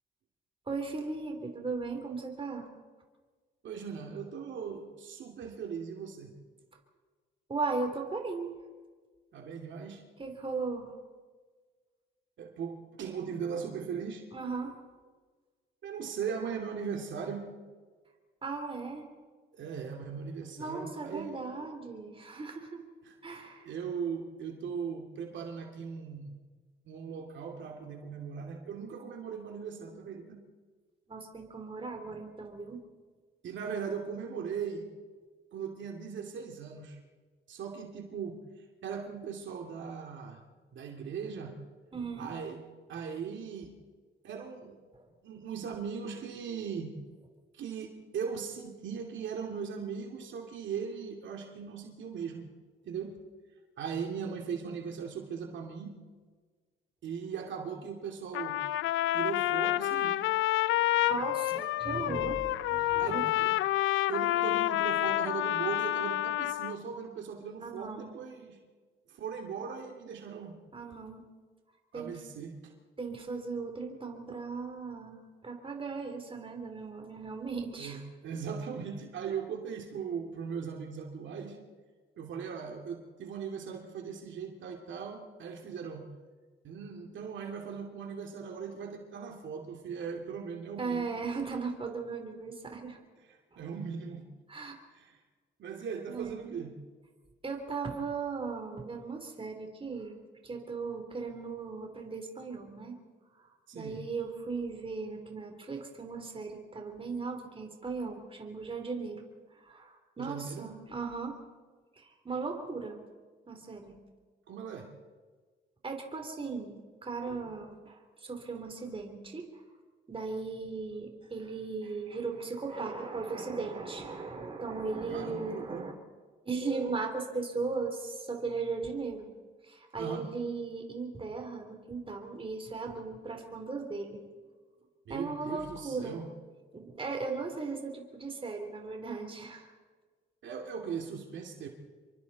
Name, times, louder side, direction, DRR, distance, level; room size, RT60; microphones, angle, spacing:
voice 1, 0.7-2.7 7.5-8.5 10.2-11.0 14.3-14.8 18.4-19.1 20.6-22.8 23.2-23.7 31.1-32.8 41.9-42.3 44.9-45.0 61.1-63.3 67.6-68.1 70.7-71.2 71.9-72.2 73.0-78.0 90.8-93.0 93.5-93.6 94.5-94.8 96.1-96.6 97.4-102.9 103.3-109.2 109.5-111.4 111.9-113.0 113.5-114.0 115.8-119.6 120.1-125.9 126.4-129.3 129.6-134.2 135.1-136.2 136.7-139.8, right 4 dB, 25° right, 3 dB, 3.3 m, -37 dB
voice 2, 3.6-6.3 9.3-10.0 12.4-14.2 15.8-17.5 19.5-21.4 23.0-23.2 23.6-26.3 26.8-30.4 33.4-34.9 35.5-37.0 37.5-38.4 38.8-40.4 40.7-41.6 42.2-42.6 42.9-43.7 44.2-44.8 45.2-46.9 47.5-52.5 52.8-53.2 53.8-56.0 57.0-58.6 59.1-60.2 63.0-63.5 64.1-68.6 69.1-70.6 71.9-72.7 77.8-81.6 82.2-86.1 86.6-91.1 93.3-94.3 94.9-95.2 95.6-96.8 103.7-104.0 110.2-110.7 114.5-114.9 125.1-125.9 130.0-130.3 135.1-136.3 140.4-141.7, right 6 dB, 70° right, 2 dB, 2.7 m, -39 dB
Trumpet, 58.3-66.8, left 15 dB, 90° left, 0.5 m, -29 dB
27.0 x 23.5 x 4.2 m, 1.5 s
cardioid pair, 90°, 20 cm